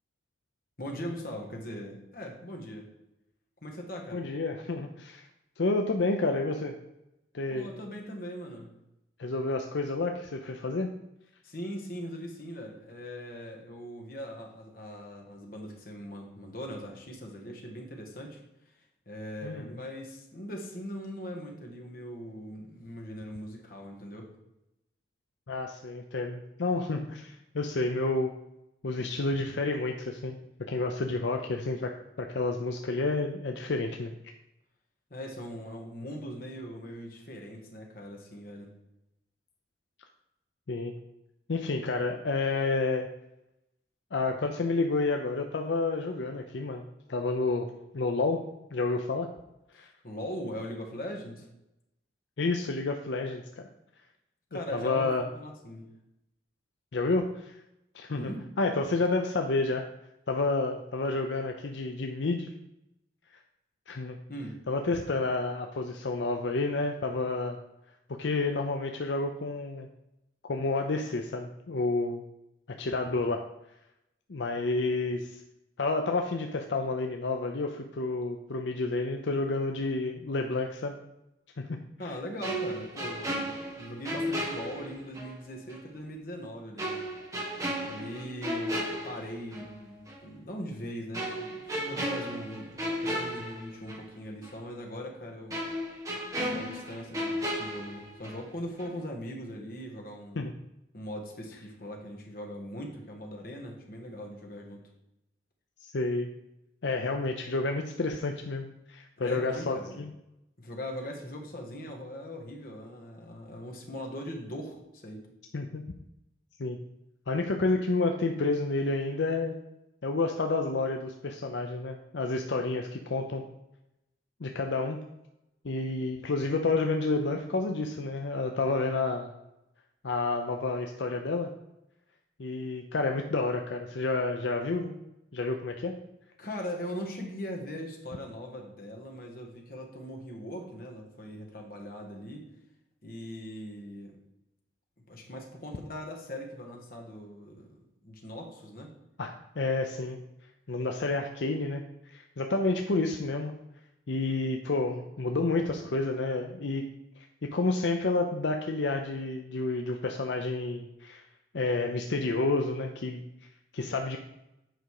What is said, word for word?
Bom dia, Gustavo. Quer dizer, é, bom dia. Como é que você tá, Bom cara? dia. Tô, tô bem, cara. E você? Pô, eu Você tô bem também, mano. resolveu as coisas lá que você foi fazer? Sim, sim, resolvi sim, velho. É, eu vi a- a- a- as bandas que você me ma- mandou, né, os artistas ali, achei bem interessante. É, Uhum. mas ainda assim não, não é muito ali o meu, o meu gênero musical, entendeu? Ah, sim, entendo. Não, eu sei, meu, os estilos diferem muito, assim. Pra quem gosta de rock, assim, pra, pra aquelas músicas ali é, é diferente, né? É, são, é um mundos meio, meio diferentes, né, cara, assim, velho. Sim. Enfim, cara, é... ah, quando você me ligou aí agora, eu tava jogando aqui, mano. Tava no, no LoL, já ouviu falar? LoL é o League of Legends? Isso, League of Legends, cara. Eu Cara, já ouvi tava. falar assim. Já ouviu? Uhum. Ah, então você já deve saber já. Tava, tava jogando aqui de, de mid, Hum. tava testando a, a posição nova aí, né? Tava. Porque normalmente eu jogo com como A D C, sabe? O atirador lá. Mas tava, tava a fim de testar uma lane nova ali, eu fui pro, pro mid lane e tô jogando de LeBlanc, sabe? Ah, legal, cara. Pô, eu joguei bastante LoL ali em dois mil e dezesseis até dois mil e dezenove ali, mano. Aí eu parei, não de vez, né? Cheguei a jogar um, até dois mil e vinte e um um pouquinho ali só, mas agora, cara, eu dei uma distância desse jogo. Só jogo quando for com os amigos ali, jogar um, um modo específico lá que a gente joga muito, que é o modo arena. Acho bem legal de jogar junto. Sei. É, realmente, o jogo é muito estressante mesmo. Pra É jogar ruim, cara. sozinho. Jogar, jogar esse jogo sozinho é, hor- é horrível. É, é um simulador de dor, isso aí. Sim. A única coisa que me mantém preso nele ainda é, é eu gostar das lore dos personagens, né? As historinhas que contam de cada um. E, inclusive, eu tava jogando de LeBlanc por causa disso, né? Eu tava vendo a, a nova história dela. E, cara, é muito da hora, cara. Você já, já viu? Já viu como é que é? Cara, eu não cheguei a ver a história nova dela, mas eu vi que ela tomou rework, né? Ela foi retrabalhada ali. E acho que mais por conta da, da série que vai lançar do, de Noxus, né? Ah, é, sim. O nome da série é Arcane, né? Exatamente por isso mesmo. E, pô, mudou muito as coisas, né? E, e como sempre, ela dá aquele ar de, de, de um personagem é, misterioso, né? Que, que sabe de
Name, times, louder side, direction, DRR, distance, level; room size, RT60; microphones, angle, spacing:
voice 1, 0.8-2.9 3.6-4.2 7.5-8.7 11.4-18.4 19.1-24.3 35.1-38.7 49.7-51.5 54.5-55.9 58.1-58.4 64.3-64.6 82.0-87.0 87.8-95.6 96.4-100.4 100.9-104.8 109.2-110.0 110.6-115.2 136.4-142.4 143.0-144.2 145.1-148.9, equal, 50° left, 1 dB, 1.6 m, -40 dB
voice 2, 4.1-5.3 5.6-6.7 7.3-7.7 9.2-10.9 19.4-19.7 25.5-28.4 28.8-30.4 30.7-31.9 32.2-34.1 40.7-40.9 41.5-43.1 44.1-46.8 47.1-49.3 49.7-49.9 52.4-53.7 54.5-55.2 56.9-57.6 57.9-58.3 58.6-59.9 60.3-62.5 63.3-63.4 63.9-64.2 64.7-67.6 68.1-69.9 70.4-72.2 72.8-73.4 74.3-75.4 75.8-80.9 81.6-81.8 82.0-82.1 100.4-100.5 105.8-106.3 106.8-110.1 115.5-115.8 116.6-116.8 117.3-119.5 120.0-123.4 124.4-125.0 125.6-129.3 130.0-131.5 132.4-134.9 135.3-135.9 149.2-150.2 150.7-153.6 154.1-156.8 157.2-161.2 161.5-164.2, left 3 dB, 75° left, 4 dB, 0.6 m, -30 dB
sound 1, 82.4-85.4 85.7-85.8 86.8-89.7 90.1-90.3 91.1-94.1 94.4-94.6 95.5-98.5 98.8-99.0, equal, 20° right, 1.3 m, -34 dB
8.0 x 5.1 x 4.7 m, 0.87 s
head